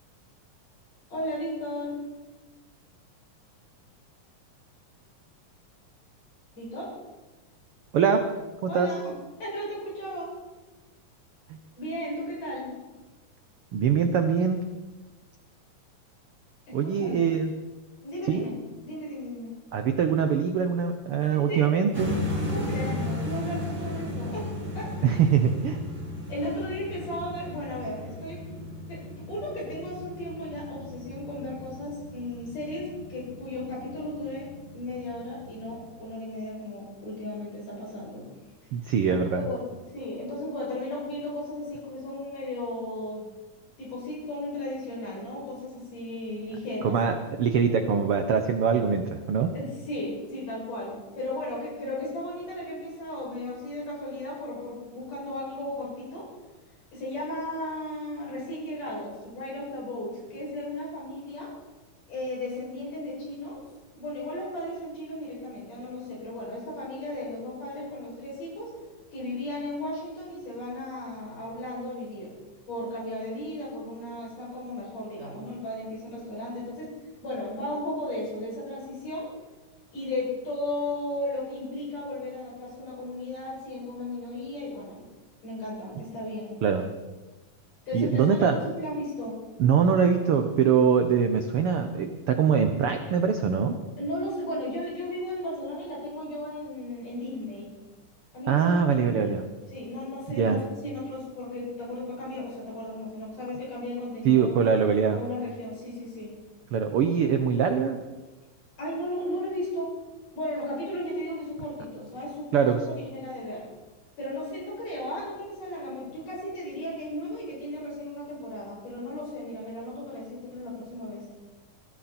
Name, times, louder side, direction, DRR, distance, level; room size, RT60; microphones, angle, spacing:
voice 1, 1.1-2.0 6.5-6.9 8.7-9.1 9.4-10.3 11.8-12.7 16.7-17.3 18.0-18.5 18.8-19.5 21.3-21.7 22.4-24.5 24.7-25.1 26.3-28.6 28.9-38.3 39.1-43.3 43.8-47.0 49.4-56.3 56.9-61.5 62.1-63.6 63.9-68.7 69.1-72.3 72.7-76.9 77.2-79.3 79.9-85.1 85.4-86.6 87.9-89.4 94.0-97.7 98.3-99.3 99.7-104.6 105.1-106.3 108.8-109.9 110.3-113.7 114.2-121.3, left 1 dB, 65° left, -4 dB, 8.3 m, -35 dB
voice 2, 13.7-14.6 16.7-17.5 18.3-18.4 19.7-22.1 25.0-25.8 38.7-39.4 46.8-49.5 86.6-86.9 87.9-88.6 89.6-93.7 98.5-99.4 100.3-100.6 104.2-105.2 106.7-108.0 112.5-112.8, right 6 dB, 80° right, 6 dB, 1.2 m, -23 dB
sound 1, 21.9-35.9, left 1 dB, 20° right, 3.6 m, -36 dB
23.5 x 14.0 x 4.4 m, 1.2 s
omnidirectional pair, 3.9 m